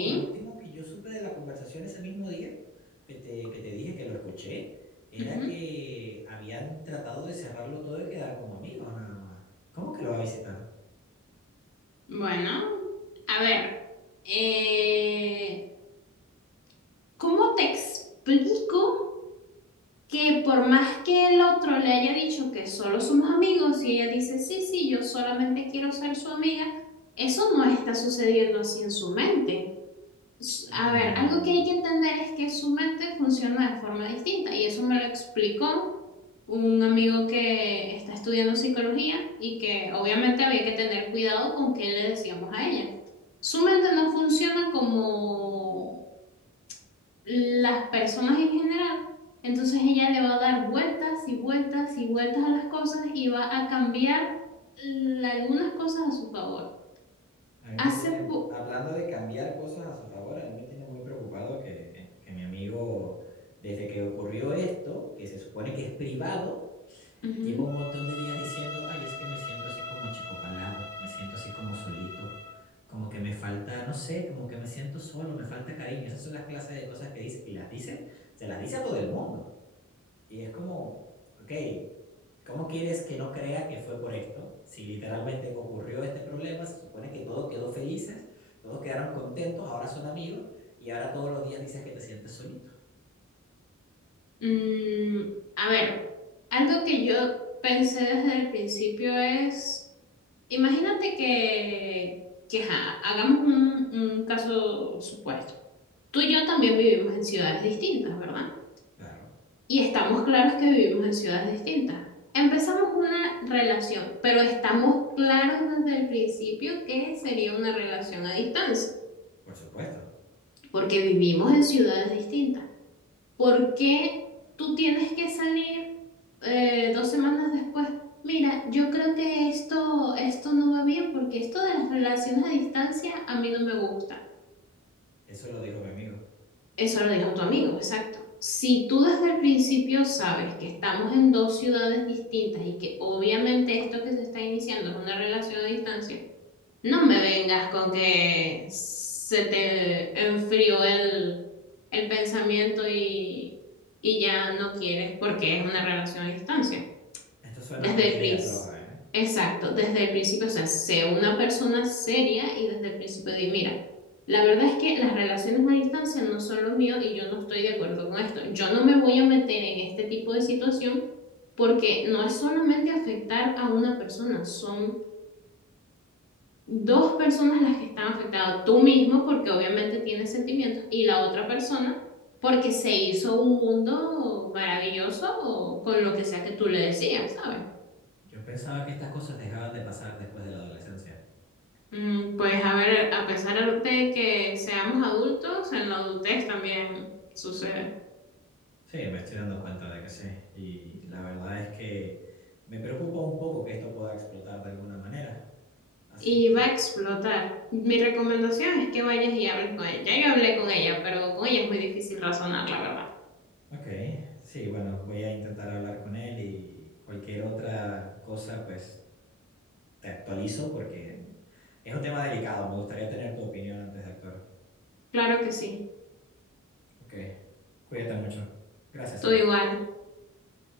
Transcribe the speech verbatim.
Lo Sí. último que yo supe de la conversación ese mismo día, que te que te dije que lo escuché, era Ujú. que habían tratado de cerrarlo todo y quedar como amigos nada más. ¿Cómo que lo va a visitar? Bueno, a ver, eh, ¿cómo te explico que por más que el otro le haya dicho que solo somos amigos y ella dice, sí, sí, yo solamente quiero ser su amiga, eso no está sucediendo así en su mente? S- A ver, algo que hay que entender es que su mente funciona de forma distinta y eso me lo explicó un amigo que está estudiando psicología y que obviamente había que tener cuidado con qué le decíamos a ella. Su mente no funciona como las personas en general, entonces ella le va a dar vueltas y vueltas y vueltas a las cosas y va a cambiar la- algunas cosas a su favor. A mí me Hace tiene, po- hablando de cambiar cosas a su favor, a mí me tiene muy preocupado que, que mi amigo, desde que ocurrió esto, que se supone que es privado, llevo un Ujú. montón de días diciendo, ay, es que me siento así como achicopalado, me siento así como solito, como que me falta, no sé, como que me siento solo, me falta cariño. Esas son las clases de cosas que dice, y las dice, se las dice a todo el mundo. Y es como, ok, ¿cómo quieres que no crea que fue por esto? Si literalmente ocurrió este problema, se supone que todos quedó felices, todos quedaron contentos, ahora son amigos, y ahora todos los días dices que te sientes solito. Mm, a ver, algo que yo pensé desde el principio es, imagínate que, que ajá, hagamos un, un caso supuesto. Tú y yo también vivimos en ciudades distintas, ¿verdad? Claro. Y estamos claros que vivimos en ciudades distintas. Empezamos una relación, pero estamos claros desde el principio que sería una relación a distancia, Por supuesto. porque vivimos en ciudades distintas. ¿Por qué tú tienes que salir eh, dos semanas después? Mira, yo creo que esto, esto no va bien porque esto de las relaciones a distancia a mí no me gusta. Eso lo dijo mi amigo. Eso lo dijo tu amigo, exacto. Si tú desde el principio sabes que estamos en dos ciudades distintas y que obviamente esto que se está iniciando es una relación a distancia, no me vengas con que se te enfrió el, el pensamiento y, y ya no quieres porque es una relación a distancia. Esto suena a Desde el mentira principio. floja, ¿eh? Exacto, desde el principio, o sea, sé una persona seria y desde el principio di, mira, la verdad es que las relaciones a distancia no son lo mío y yo no estoy de acuerdo con esto. Yo no me voy a meter en este tipo de situación porque no es solamente afectar a una persona, son dos personas las que están afectadas. Tú mismo, porque obviamente tienes sentimientos, y la otra persona, porque se hizo un mundo maravilloso con lo que sea que tú le decías, ¿sabes? Yo pensaba que estas cosas dejaban de pasar después de la adolescencia. Mm, Pues a ver, a pesar de que seamos adultos, en la adultez también sucede. Sí, me estoy dando cuenta de que sí. Y la verdad es que me preocupa un poco que esto pueda explotar de alguna manera. Así Y va a que, explotar. Mi recomendación es que vayas y hables con ella. Ya yo hablé con ella, pero con ella es muy difícil razonar, la verdad. ok, sí, bueno, voy a intentar hablar con él y cualquier otra cosa, pues te actualizo porque es un tema delicado. Me gustaría tener tu opinión antes de actuar. Claro que sí. Ok, cuídate mucho. Gracias, Tú Sara. igual.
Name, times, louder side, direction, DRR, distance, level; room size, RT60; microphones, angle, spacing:
voice 1, 0.0-2.5 3.1-4.6 5.1-9.4 9.7-10.6 30.6-31.6 57.6-63.1 63.6-66.5 66.9-67.1 67.4-72.3 72.9-79.4 80.3-80.9 81.5-81.8 82.5-90.4 90.8-92.6 109.0-109.3 119.5-120.0 135.3-136.2 157.5-159.0 188.3-191.2 198.9-202.1 202.7-205.4 206.1-206.4 213.7-219.0 220.0-224.4 227.1-227.3 227.9-228.5 228.9-229.3, left 1 dB, 40° left, -4 dB, 0.8 m, -36 dB
voice 2, 5.2-5.5 12.1-12.8 13.3-13.7 14.2-15.6 17.2-18.0 18.3-19.0 20.1-26.7 27.2-29.6 30.4-35.9 36.5-42.9 43.4-46.0 47.3-49.0 49.4-54.3 54.8-56.6 57.8-58.4 67.2-67.6 94.4-95.3 95.6-95.9 96.5-97.3 97.6-99.8 100.5-102.1 102.5-105.4 106.1-108.5 109.7-112.0 112.3-118.9 120.7-122.6 123.4-124.1 124.6-125.8 126.4-127.9 128.2-134.2 136.8-138.0 138.4-146.2 146.8-151.3 151.9-153.5 154.0-156.8 157.8-158.4 159.1-163.7 164.3-171.0 171.6-175.0 176.7-181.9 182.4-187.6 191.9-197.1 197.4-197.9 206.2-213.0 225.1-225.8 229.2-229.8, left 2 dB, 70° left, 0 dB, 0.6 m, -25 dB
Bowed string instrument, 67.7-72.6, left 3 dB, 15° left, 0.4 m, -39 dB
3.0 x 2.2 x 2.5 m, 0.99 s
head